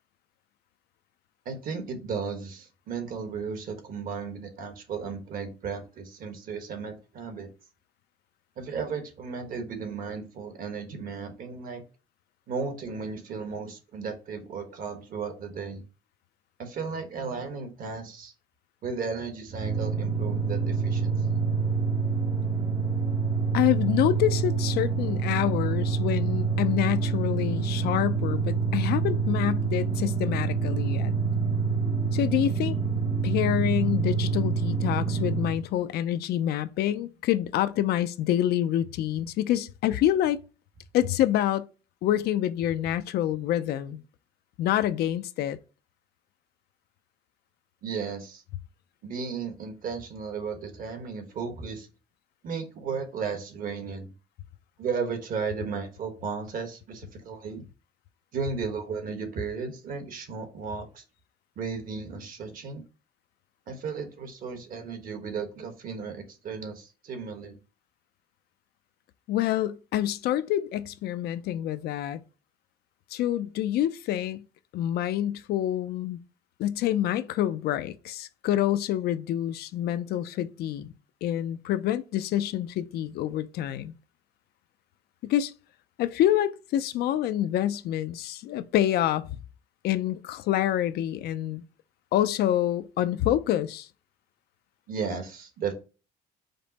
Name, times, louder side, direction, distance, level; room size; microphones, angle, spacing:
voice 1, 1.4-7.5 8.6-11.8 12.5-15.8 16.6-18.3 18.8-21.4 47.8-48.4 49.0-51.9 52.4-54.1 54.8-57.6 58.3-61.0 61.6-62.8 63.7-67.6 94.9-95.7, right 5 dB, 55° right, 1.2 m, -35 dB
sound 1, 19.5-35.6, right 5 dB, 25° right, 0.5 m, -27 dB
voice 2, 23.5-31.2 32.1-32.8 33.2-40.4 40.9-41.7 42.0-44.0 44.6-45.6 69.3-72.2 73.1-74.4 74.7-76.2 76.6-80.9 81.2-83.9 85.2-85.5 86.0-89.3 89.8-91.6 92.1-93.9, left 12 dB, 70° left, 0.4 m, -27 dB
5.1 x 2.0 x 4.0 m
cardioid pair, 110°, 17 cm